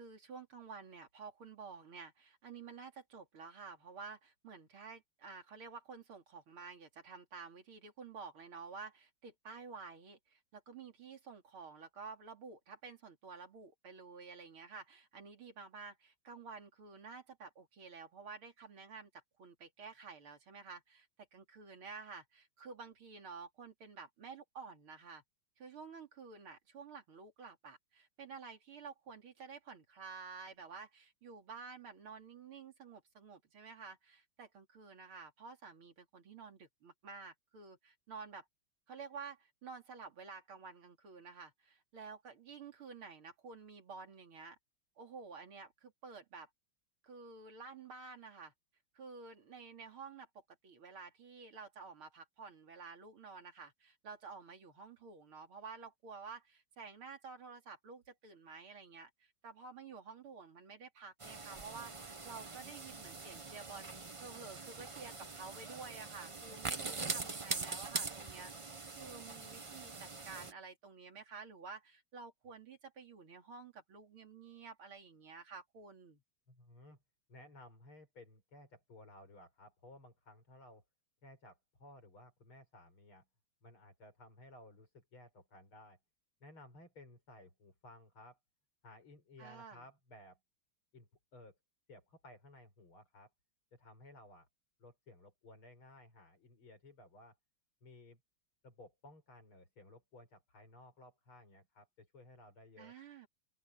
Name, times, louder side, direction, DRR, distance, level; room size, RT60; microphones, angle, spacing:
voice 1, 0.0-25.2 25.6-38.5 38.9-44.6 45.0-46.5 47.0-48.5 48.9-76.2 89.4-89.9 102.8-103.3, right 5 dB, 80° right, 3.7 m, -51 dB
sound 1, 61.2-70.5, right 3 dB, 45° right, 0.4 m, -43 dB
voice 2, 76.5-77.0 77.3-80.8 81.2-83.3 83.6-86.0 86.4-88.4 88.8-90.4 90.9-91.6 91.9-93.3 93.7-94.5 94.8-97.4 97.8-98.2 98.6-102.9, left 1 dB, 75° left, 7.0 m, -58 dB
open air
omnidirectional pair, 2.3 m